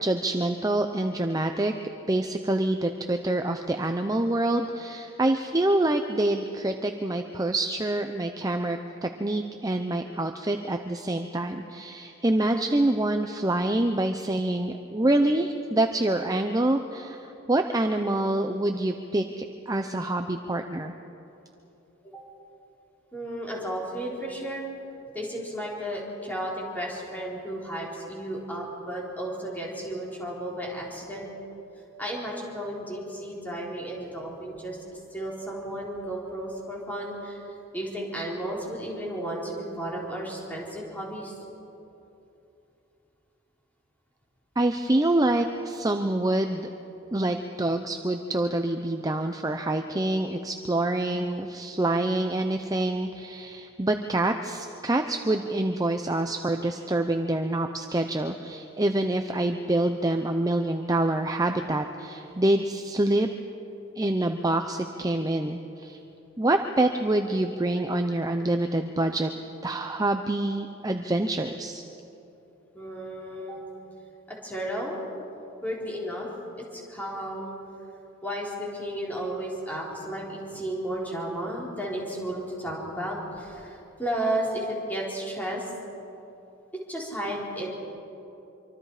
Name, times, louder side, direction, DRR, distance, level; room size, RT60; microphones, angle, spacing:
voice 1, 0.0-1.7 2.1-20.9 44.6-46.7 47.1-63.3 64.0-66.0 66.4-69.3 69.6-71.8, right 1 dB, 15° right, 6 dB, 0.7 m, -26 dB
voice 2, 23.1-24.6 25.1-31.2 32.0-41.3 72.7-73.6 74.3-75.0 75.6-76.3 76.6-77.5 78.2-85.7 86.9-87.7, right 1 dB, 10° left, -4 dB, 4.4 m, -33 dB
26.5 x 24.5 x 5.0 m, 2.9 s
head